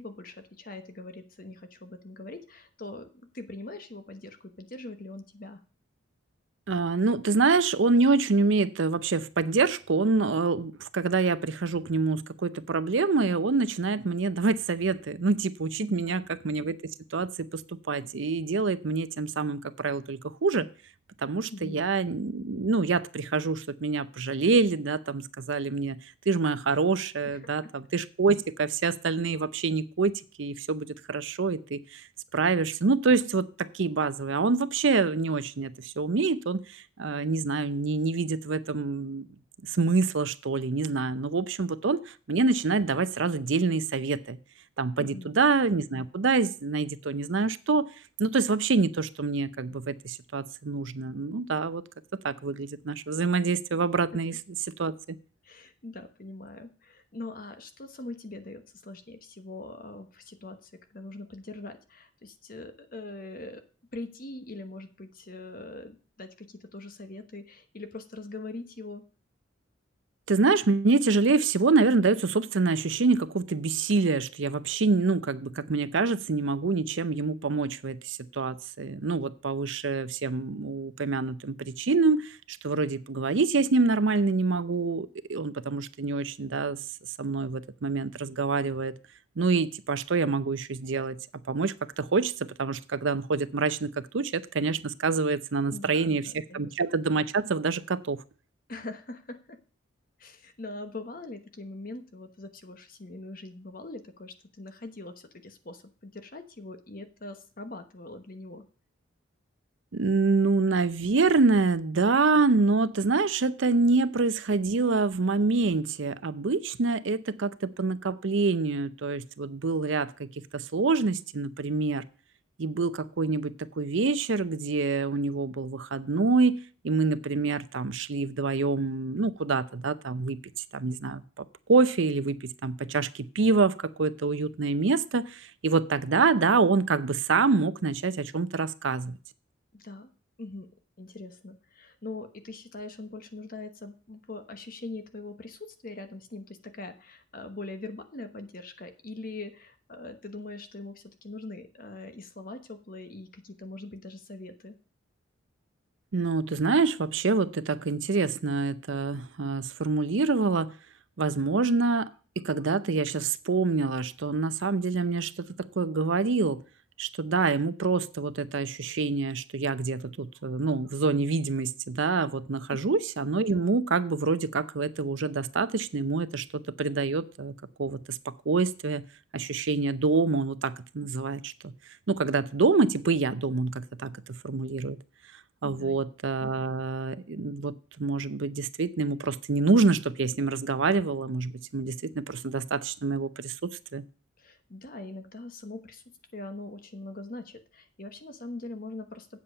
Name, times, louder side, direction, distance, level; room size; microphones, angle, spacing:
voice 1, 0.0-5.6 15.8-16.3 21.5-21.8 27.4-27.7 45.0-45.3 55.4-63.6 63.9-69.1 95.6-96.7 98.7-99.6 100.2-108.7 139.7-140.1 140.4-140.7 141.0-154.8 172.7-172.8 185.6-186.0 194.4-196.0 196.3-199.4, left 2 dB, 45° left, 1.1 m, -42 dB
voice 2, 6.7-16.8 17.1-20.7 21.2-26.0 26.3-32.0 32.3-39.3 39.7-44.4 44.8-47.9 48.2-51.8 52.2-54.3 54.8-54.9 70.3-86.8 87.2-88.9 89.4-91.2 91.5-98.2 109.9-120.3 120.5-122.1 122.6-126.6 126.8-130.4 130.7-139.2 156.1-160.7 161.2-162.1 162.4-166.6 167.0-177.5 177.8-179.0 179.3-181.7 182.1-185.0 185.6-194.0, right 4 dB, 70° right, 0.6 m, -26 dB
8.5 x 7.7 x 5.5 m
head